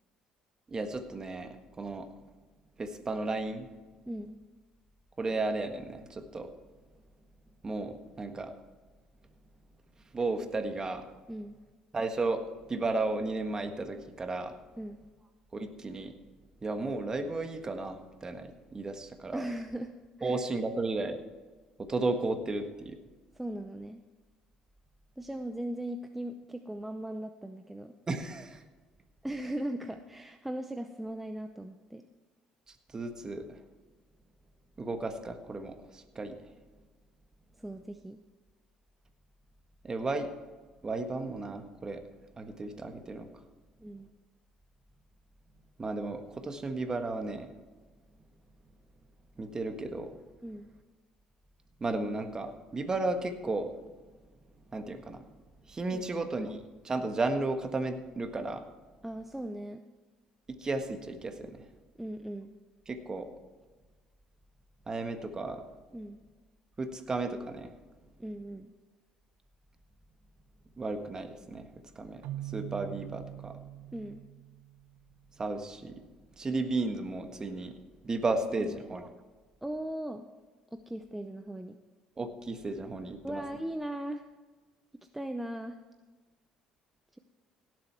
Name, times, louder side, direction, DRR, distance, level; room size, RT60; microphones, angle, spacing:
voice 1, 0.7-2.1 2.8-3.7 5.2-6.5 7.6-8.5 10.1-11.1 11.9-14.5 15.5-16.1 16.6-19.4 20.2-21.2 21.8-23.0 28.1-28.6 32.9-33.6 34.8-36.4 39.8-40.3 40.8-42.0 42.4-43.4 45.8-47.5 49.4-50.2 51.8-53.7 54.5-55.2 55.6-58.7 60.6-61.7 62.9-63.3 64.9-65.6 66.8-67.7 70.8-73.6 75.4-76.0 76.4-77.7 78.0-79.0 82.2-83.4, right 3 dB, 25° right, 7 dB, 1.5 m, -34 dB
voice 2, 19.3-20.4 23.3-24.0 25.2-28.0 29.2-32.1 37.6-38.2 43.8-44.1 50.4-50.7 55.9-56.0 59.0-59.8 62.0-62.5 65.9-66.2 68.2-68.7 73.9-74.2 78.6-78.7 79.6-80.3 80.7-81.8 83.2-84.3 84.9-85.8, right 1 dB, 5° right, 7 dB, 0.6 m, -38 dB
Keyboard (musical), 72.2-75.1, right 15 dB, 70° right, 0.5 m, -43 dB
17.0 x 7.8 x 4.6 m, 1.3 s
supercardioid pair, 90°, 3 cm